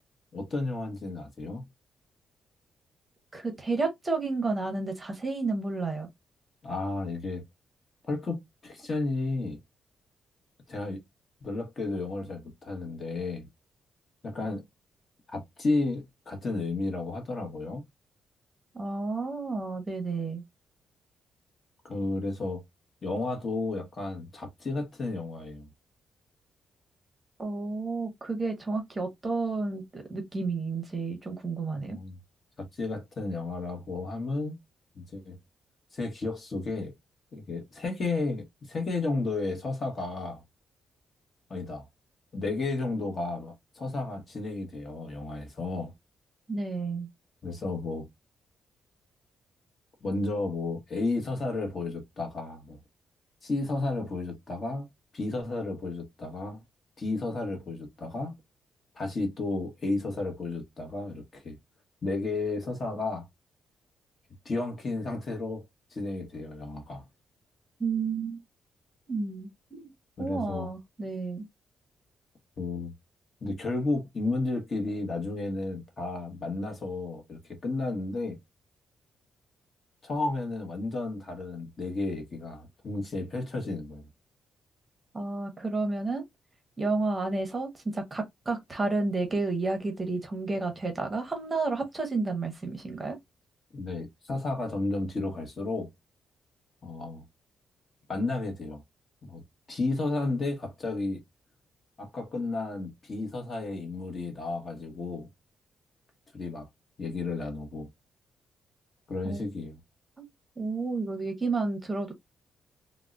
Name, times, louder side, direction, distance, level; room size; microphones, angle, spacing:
voice 1, 0.3-1.7 6.6-7.4 8.1-9.6 10.7-11.0 11.4-13.5 14.2-14.6 15.3-17.8 21.8-22.6 23.0-25.7 31.9-32.2 32.8-34.6 34.9-35.4 35.9-36.9 37.3-40.4 41.5-41.9 42.3-45.9 47.4-48.1 50.0-52.8 53.4-54.9 55.1-56.6 57.0-58.3 58.9-61.6 62.0-63.3 64.4-65.6 65.9-67.0 70.2-70.7 72.6-72.9 73.4-78.4 80.0-84.1 93.7-95.9 96.8-97.2 98.1-98.8 99.2-99.4 99.7-101.2 102.0-105.3 106.3-106.7 107.0-107.9 109.1-109.8, left 3 dB, 40° left, 0.9 m, -32 dB
voice 2, 3.3-6.1 18.7-20.4 27.4-32.0 46.5-47.1 67.8-68.4 69.1-69.9 70.2-71.4 85.1-86.2 86.8-93.2 109.2-109.5 110.2-110.3 110.6-112.1, right 3 dB, 20° right, 0.7 m, -31 dB
3.6 x 2.0 x 2.3 m
cardioid pair, 110°, 0 cm